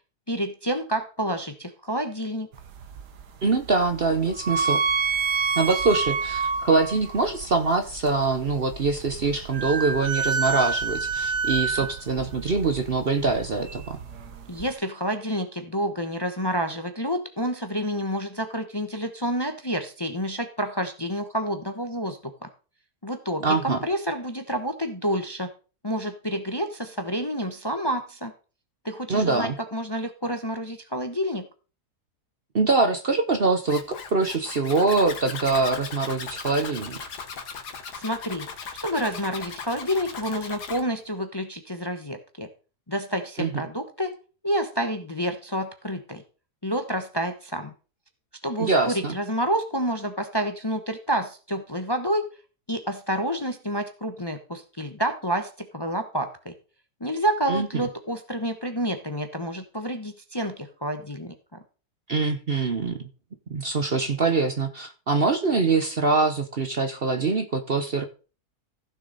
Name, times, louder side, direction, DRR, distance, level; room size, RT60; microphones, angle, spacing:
voice 1, 0.3-2.5 14.5-22.5 23.0-25.5 25.8-28.3 28.8-31.5 37.9-38.5 38.8-42.5 42.9-44.1 44.4-46.2 46.6-47.7 48.4-52.2 52.7-56.5 57.0-61.3, equal, 20° left, 7 dB, 0.9 m, -29 dB
Eeiry Gate within a forrest, 2.5-14.7, right 5 dB, 90° right, 1.7 m, -29 dB
voice 2, 3.4-4.8 5.6-14.0 23.4-23.8 29.1-29.6 32.5-37.0 43.4-43.5 48.6-49.1 57.5-57.9 62.1-63.0 63.5-68.0, right 3 dB, 40° right, 8 dB, 1.0 m, -24 dB
Zipper (clothing), 33.7-40.8, left 5 dB, 85° left, 2.0 m, -38 dB
15.0 x 6.7 x 4.1 m, 0.35 s
omnidirectional pair, 1.7 m